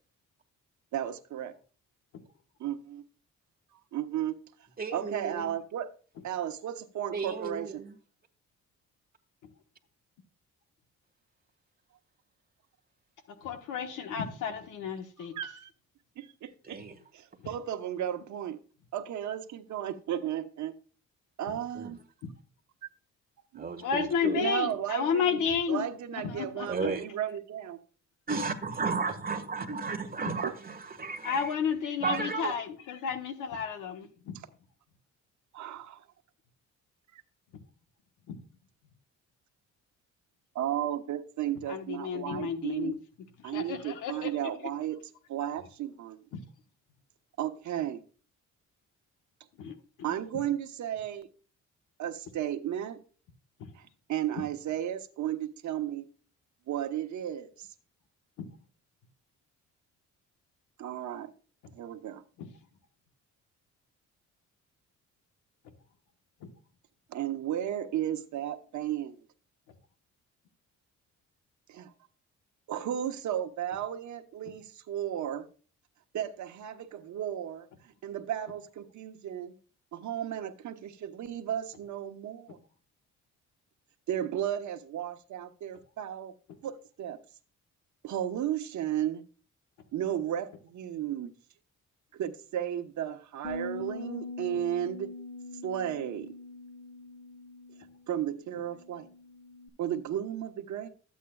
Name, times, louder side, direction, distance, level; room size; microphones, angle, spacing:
voice 1, 0.9-1.5 2.6-3.0 3.7-4.3 4.9-5.9 6.2-7.8 15.2-15.7 16.2-16.8 17.1-18.6 18.9-20.7 21.4-22.0 23.5-23.6 24.3-25.4 25.7-27.8 30.4-30.5 35.5-36.0 37.1-37.2 40.5-43.0 43.4-45.0 45.3-46.2 47.4-48.0 50.0-51.3 52.0-53.0 53.7-53.8 54.1-56.1 56.7-57.7 60.8-61.3 61.7-62.2 67.1-69.2 71.7-71.9 72.7-75.4 76.1-77.7 78.0-79.5 79.9-82.6 84.1-86.3 86.6-87.2 88.0-89.2 89.9-91.3 92.1-95.1 95.6-96.3 98.1-99.1 99.8-100.9, right 11 dB, 70° right, 1.1 m, -34 dB
voice 2, 4.8-5.4 7.1-7.9 16.6-16.9 21.7-21.9 23.6-24.4 26.7-27.0 28.3-31.4 32.0-32.5, right 4 dB, 30° right, 1.6 m, -33 dB
voice 3, 13.4-15.3 23.8-25.8 26.1-26.9 30.3-30.4 31.2-34.4 38.3-38.4 41.7-43.0 43.4-44.3 46.3-46.4 49.6-49.7 53.6-53.7 58.4-58.5 62.4-62.5 66.4-66.5, left 6 dB, 85° left, 1.2 m, -32 dB
sound 1, 93.4-99.7, left 2 dB, 45° left, 3.1 m, -43 dB
13.5 x 8.3 x 2.3 m
cardioid pair, 90°, 30 cm